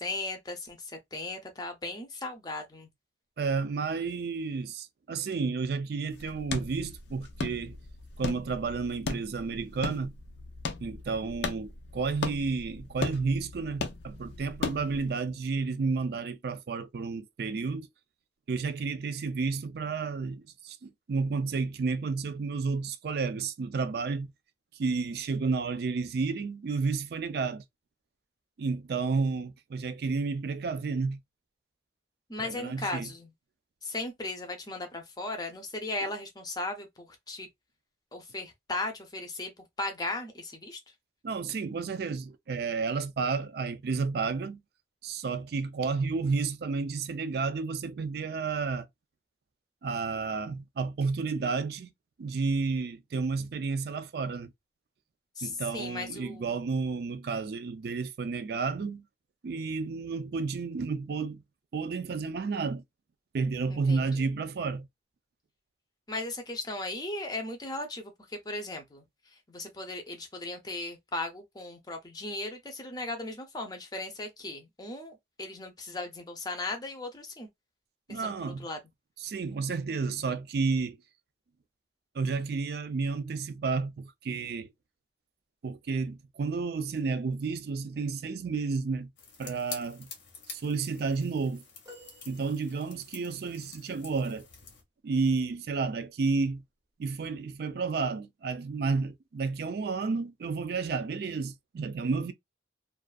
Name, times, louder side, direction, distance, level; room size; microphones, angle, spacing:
voice 1, 0.0-2.9 32.3-33.3 33.8-37.5 38.1-40.8 55.4-56.6 63.7-64.3 66.1-77.5 78.1-78.8, left 2 dB, 20° left, 0.6 m, -37 dB
voice 2, 3.4-7.8 8.2-10.1 10.8-17.9 18.5-24.3 24.8-27.6 28.6-31.2 32.4-33.1 41.2-44.6 45.0-48.9 49.8-51.9 52.2-54.5 55.4-59.0 59.4-61.4 61.7-62.8 63.3-64.9 78.1-78.7 79.2-81.0 82.1-84.7 85.6-89.1 89.4-90.1 90.5-91.6 92.3-94.5 95.0-96.6 97.0-102.3, right 4 dB, 60° right, 0.4 m, -31 dB
sound 1, 6.1-15.1, left 4 dB, 75° left, 0.4 m, -38 dB
sound 2, 89.2-94.8, left 5 dB, 90° left, 0.9 m, -48 dB
sound 3, 91.8-93.3 95.6-95.8 97.1-97.2, left 1 dB, 20° right, 0.6 m, -54 dB
2.4 x 2.4 x 2.4 m
head